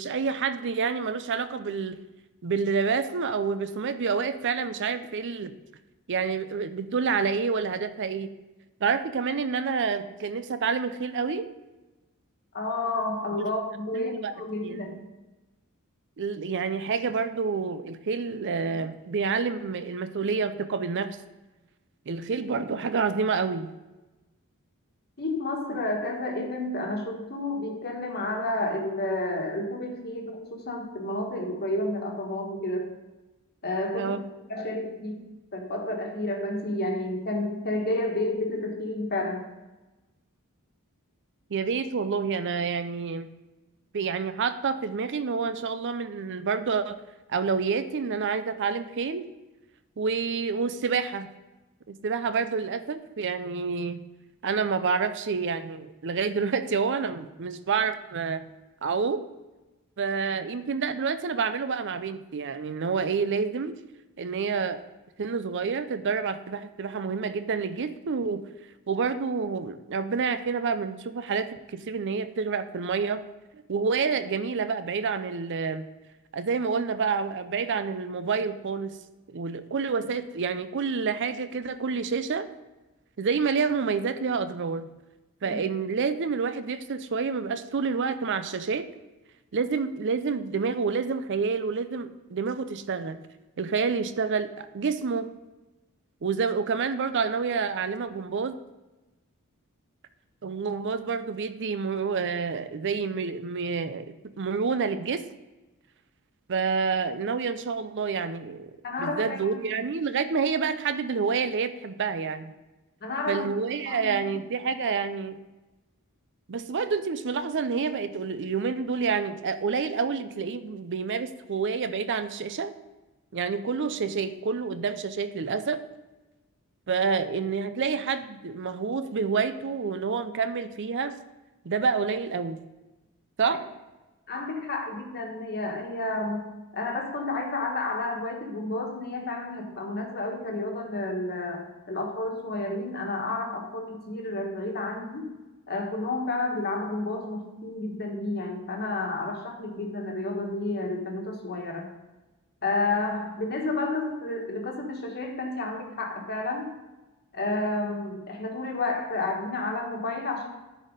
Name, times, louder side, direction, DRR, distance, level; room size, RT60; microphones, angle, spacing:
voice 1, 0.0-2.0 2.4-5.5 6.1-8.3 8.8-11.5 13.4-13.5 13.9-14.3 14.6-15.0 16.2-21.2 22.1-23.7 25.7-25.8 34.0-34.2 41.5-43.3 43.9-47.0 47.3-49.3 50.0-51.3 51.9-54.0 54.4-58.5 58.8-59.2 60.0-63.8 64.2-64.8 65.2-68.4 68.9-73.2 73.7-75.8 76.3-78.9 79.3-82.5 83.2-84.8 85.4-88.9 89.5-93.2 93.6-95.3 96.2-98.6 100.4-105.2 106.5-108.7 109.0-112.5 113.3-115.4 116.5-122.7 123.3-125.8 126.9-131.2 131.6-132.6 133.4-133.6, right 5 dB, 55° right, 12 dB, 0.5 m, -28 dB
voice 2, 12.5-15.1 25.2-33.0 33.6-34.2 34.5-39.5 85.4-85.6 108.8-109.9 113.0-113.5 113.9-114.3 133.5-133.6 134.3-145.4 145.7-151.9 152.6-156.8 157.3-160.5, left 2 dB, 50° left, 1 dB, 1.4 m, -31 dB
10.0 x 4.2 x 5.1 m, 1.1 s
head